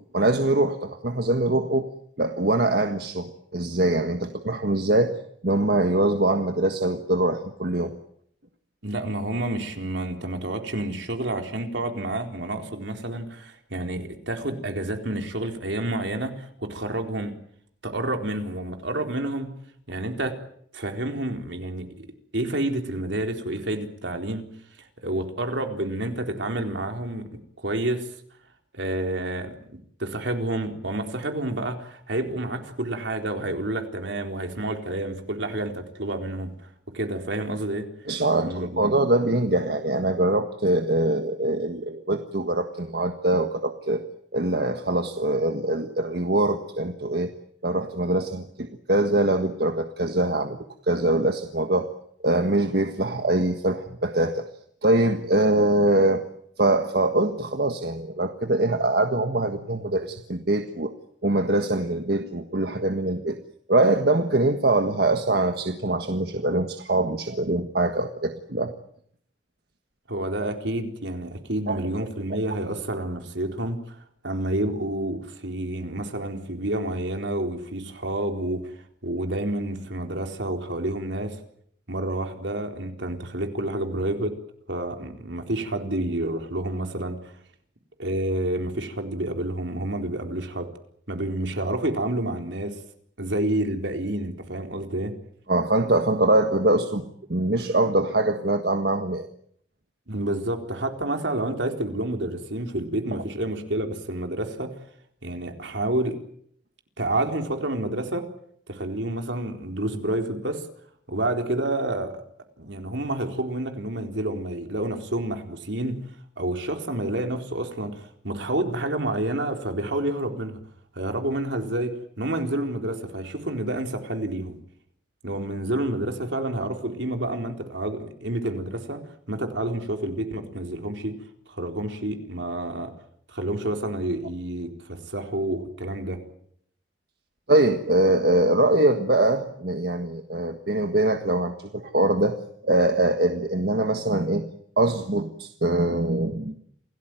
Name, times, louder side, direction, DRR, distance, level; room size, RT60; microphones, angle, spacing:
voice 1, 0.1-1.9 2.2-5.1 5.4-7.9 38.1-44.0 44.3-47.3 47.6-51.9 52.2-54.5 54.8-56.2 56.6-60.9 61.2-63.4 63.7-68.7 71.7-71.8 72.3-72.4 95.5-99.3 137.5-142.4 142.6-144.5 144.8-146.6, right 2 dB, 55° right, 6 dB, 1.6 m, -23 dB
voice 2, 8.8-17.3 17.8-19.5 19.9-20.4 20.7-22.1 22.3-24.4 25.0-28.1 28.7-29.6 30.0-36.5 36.9-37.9 38.3-38.8 70.1-74.0 74.2-78.7 79.0-81.4 81.9-84.4 84.7-87.3 88.0-90.7 91.1-92.8 93.2-95.1 100.1-104.7 105.2-106.2 107.0-108.2 108.7-110.6 111.1-112.2 112.6-115.9 116.4-120.6 121.0-124.6 125.2-129.0 129.3-131.1 131.5-132.9 133.3-136.2, right 1 dB, 75° right, 4 dB, 4.1 m, -29 dB
28.0 x 18.0 x 9.2 m, 0.67 s
head